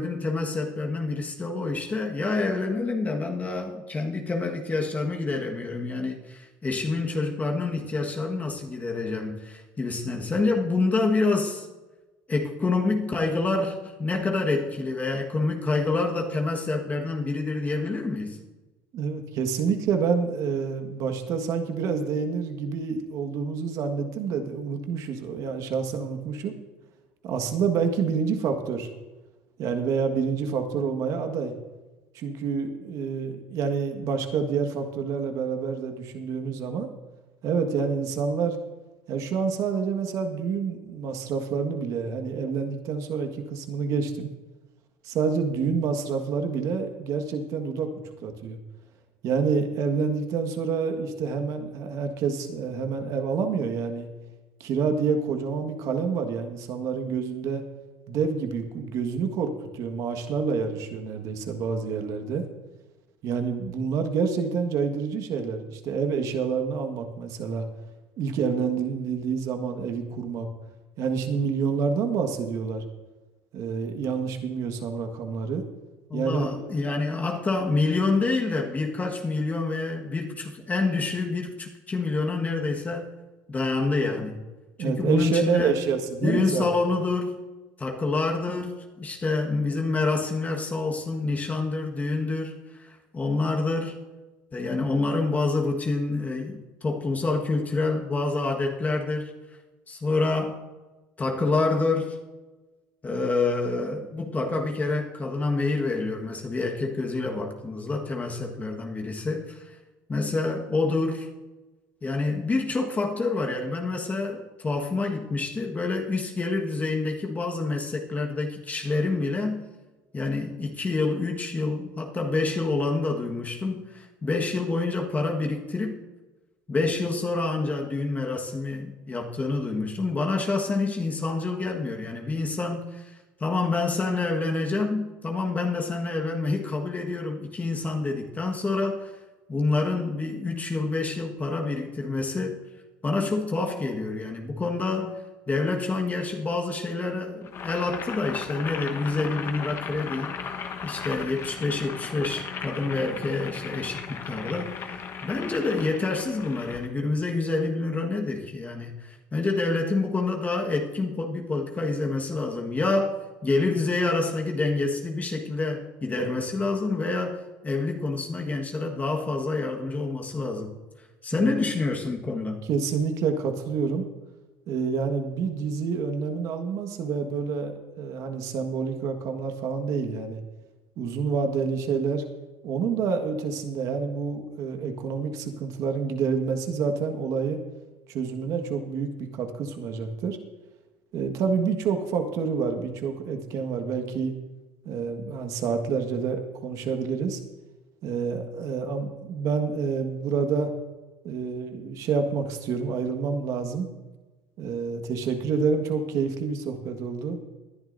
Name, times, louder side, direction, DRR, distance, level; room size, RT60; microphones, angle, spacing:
voice 1, 0.0-11.7 12.3-18.4 76.1-83.1 83.5-84.4 84.8-85.7 86.2-87.4 87.8-94.0 94.5-99.3 99.9-100.6 101.2-102.2 103.0-109.7 110.1-111.3 112.0-119.6 120.1-126.0 126.7-139.1 139.5-142.6 143.0-145.2 145.5-163.2 163.4-170.7 171.2-172.6, left 3 dB, 25° left, 1 dB, 1.5 m, -27 dB
voice 2, 18.9-26.6 27.2-28.9 29.6-31.5 32.1-36.9 37.4-38.6 39.1-44.3 45.0-47.9 48.2-48.6 49.2-54.1 54.6-57.6 58.1-62.4 63.2-67.6 68.2-70.5 71.0-72.8 73.5-75.6 76.1-76.5 84.8-86.6 171.3-171.5 172.7-174.1 174.7-180.4 181.0-182.2 182.6-187.6 188.1-190.4 191.1-194.3 194.8-197.4 198.0-200.7 201.2-203.9 204.6-207.4, right 5 dB, 60° right, 5 dB, 1.6 m, -28 dB
Boiling, 147.4-156.9, left 6 dB, 45° left, 1.2 m, -36 dB
19.5 x 11.0 x 2.7 m, 1.2 s
supercardioid pair, 90°, 6 cm